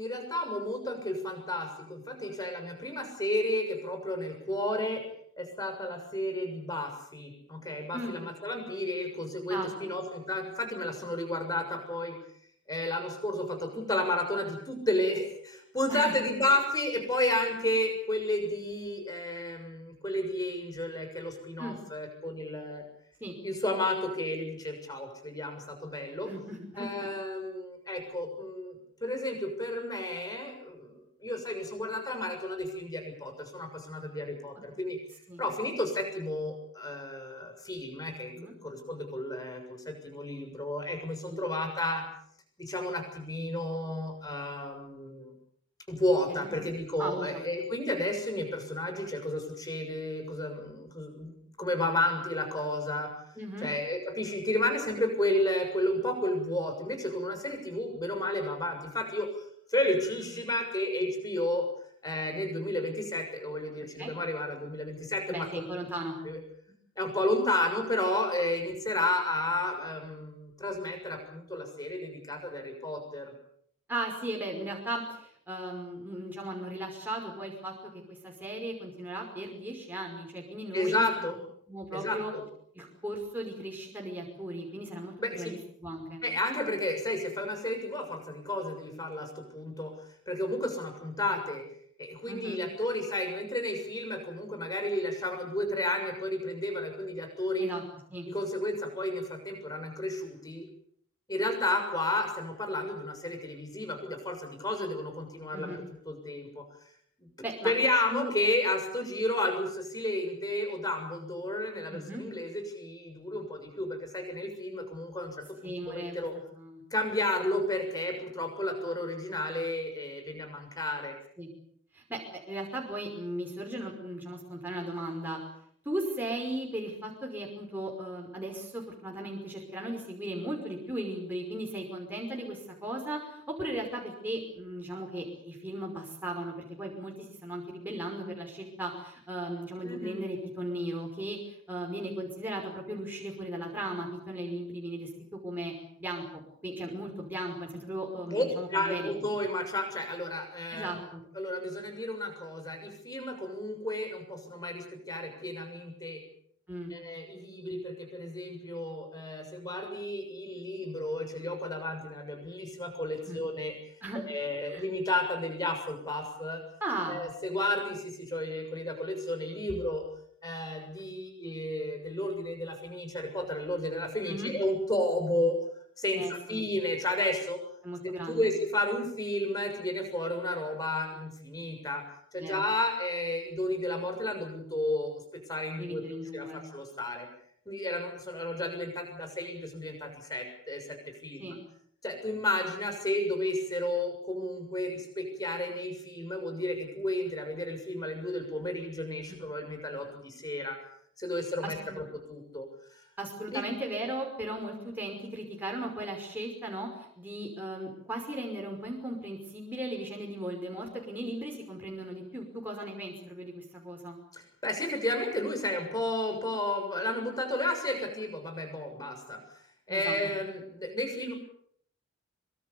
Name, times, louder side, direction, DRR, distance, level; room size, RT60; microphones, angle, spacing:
voice 1, 0.0-5.0 5.4-12.2 12.7-22.8 23.4-26.3 26.7-35.0 35.4-38.3 38.6-42.0 42.6-45.3 45.9-51.3 51.6-53.1 53.6-61.7 62.0-65.5 66.2-66.4 67.0-73.3 80.7-81.4 81.9-82.4 85.2-85.5 86.2-89.9 90.3-91.6 92.0-97.7 98.3-100.7 101.3-106.6 107.2-107.3 107.6-116.3 116.9-121.1 139.8-140.2 148.1-150.9 151.3-156.2 156.9-163.7 164.1-166.6 167.0-170.0 170.4-175.6 176.0-177.6 178.0-182.0 182.3-186.0 186.3-187.3 187.6-191.5 192.0-200.8 201.2-203.0 203.5-203.6 214.3-219.4 219.9-221.3, left 1 dB, 20° left, 5 dB, 6.7 m, -32 dB
voice 2, 9.5-9.9 15.9-16.2 21.6-21.8 23.2-23.3 26.3-26.9 35.3-35.4 38.4-38.5 41.3-41.4 46.3-46.5 47.0-47.4 53.4-53.7 64.0-64.1 65.3-66.2 73.9-81.0 81.7-82.3 82.7-86.2 92.3-92.6 97.6-97.8 98.1-98.3 105.5-105.8 107.4-107.7 108.1-108.3 111.9-112.2 115.6-116.3 116.5-116.8 121.4-121.5 121.9-125.4 125.8-145.7 146.0-149.1 150.7-151.2 156.7-156.9 163.3-163.4 164.0-164.2 164.6-164.9 166.8-167.2 174.2-174.5 176.1-176.6 177.8-178.5 182.4-182.6 185.8-186.6 191.4-191.6 199.3-199.4 201.6-202.0 203.2-214.2 219.9-220.2, right 1 dB, 10° right, -1 dB, 5.7 m, -37 dB
25.0 x 25.0 x 7.1 m, 0.65 s
head